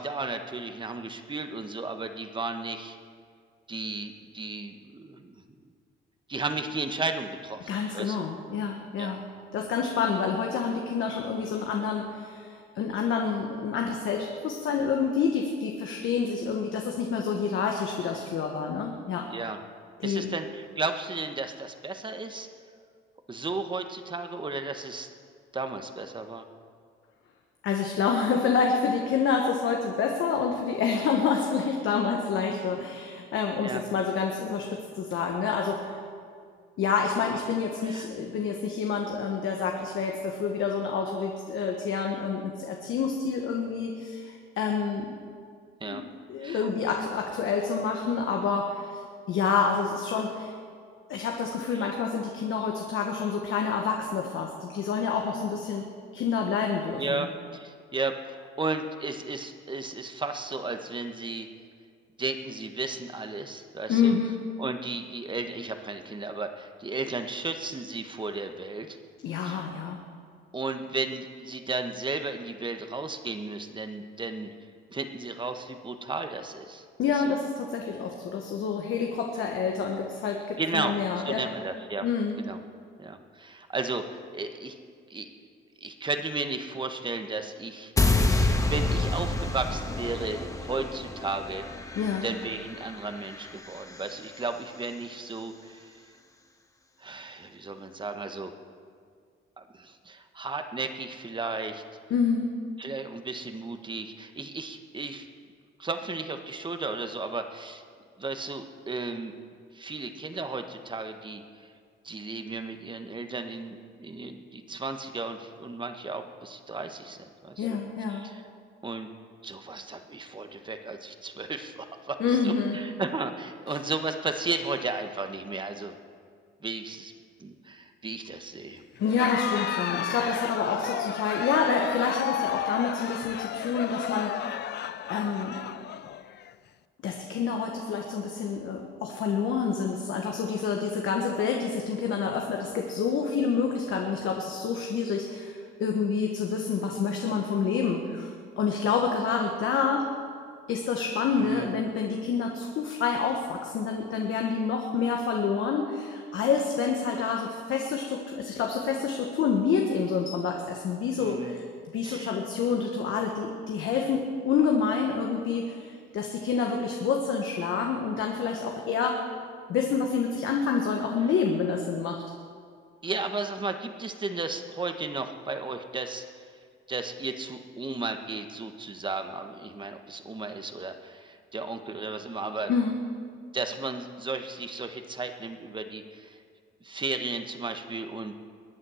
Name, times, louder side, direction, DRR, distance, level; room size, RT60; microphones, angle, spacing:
voice 1, 0.0-3.0 3.7-5.7 6.3-8.3 9.0-9.2 18.2-18.3 19.3-19.6 20.0-22.5 23.3-25.1 25.5-26.5 33.6-33.8 37.8-38.1 45.8-46.0 46.4-46.7 51.7-51.9 57.0-61.5 62.2-64.1 64.6-69.0 69.4-69.8 70.5-74.5 74.9-77.4 80.6-81.0 81.2-82.1 82.4-82.6 83.0-84.8 85.1-85.3 85.8-87.9 88.3-96.0 97.0-98.5 99.6-101.8 102.8-105.3 105.8-107.8 108.2-109.3 109.7-111.7 112.0-117.8 118.1-118.4 118.8-119.1 119.4-122.2 122.4-126.0 126.6-127.1 127.4-128.8 151.4-151.7 161.2-161.5 162.0-162.3 173.0-176.2 176.9-182.7 183.5-186.4 186.8-188.3, right 3 dB, 25° right, 8 dB, 1.4 m, -34 dB
voice 2, 7.7-9.2 9.5-19.3 20.0-20.4 27.6-36.0 36.8-45.1 45.9-49.0 49.3-50.5 51.1-55.9 56.1-57.3 63.9-64.3 69.2-70.0 77.0-81.5 82.0-82.4 92.0-92.2 102.1-102.5 117.6-118.2 122.2-122.8 129.0-134.4 135.1-135.6 137.0-150.1 150.7-161.6 161.9-169.2 169.7-172.2 182.7-183.0, left 6 dB, 80° left, 2 dB, 1.5 m, -28 dB
sound 1, 88.0-94.1, left 2 dB, 15° left, 1.4 m, -28 dB
Crowd, 129.0-136.5, left 11 dB, 60° left, 0.5 m, -32 dB
22.0 x 8.7 x 6.5 m, 2.1 s
cardioid pair, 90°, 20 cm